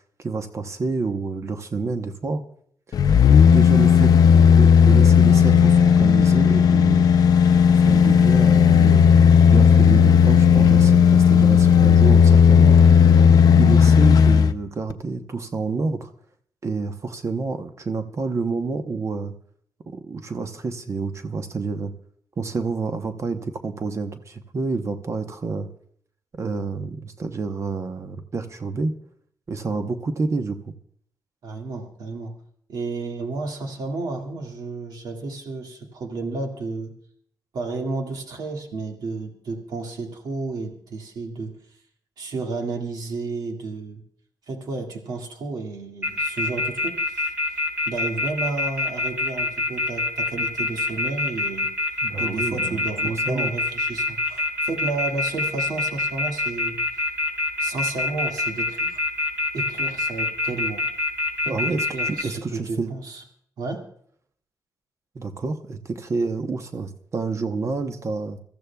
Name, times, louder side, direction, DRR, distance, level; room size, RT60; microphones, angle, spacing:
voice 1, 0.2-2.4 3.3-4.1 4.5-7.1 7.7-12.8 13.5-16.1 16.6-19.3 19.9-21.9 22.4-25.7 26.4-28.9 29.5-30.7 52.0-53.5 61.5-62.9 65.1-68.4, right 4 dB, 45° right, 7 dB, 0.9 m, -28 dB
sound 1, 2.9-14.5 14.9-15.0, left 7 dB, 65° left, 0.5 m, -14 dB
voice 2, 31.4-32.3 32.7-36.9 37.5-41.5 42.2-44.0 44.5-51.7 52.2-57.0 57.6-59.0 59.5-60.8 61.5-63.2 63.6-63.8, right 3 dB, 75° right, 2 dB, 2.0 m, -32 dB
Phone off the hook signal, 46.0-62.2, left 2 dB, 20° right, 4.8 m, -24 dB
26.0 x 14.0 x 2.3 m, 0.63 s
cardioid pair, 100°, 7 cm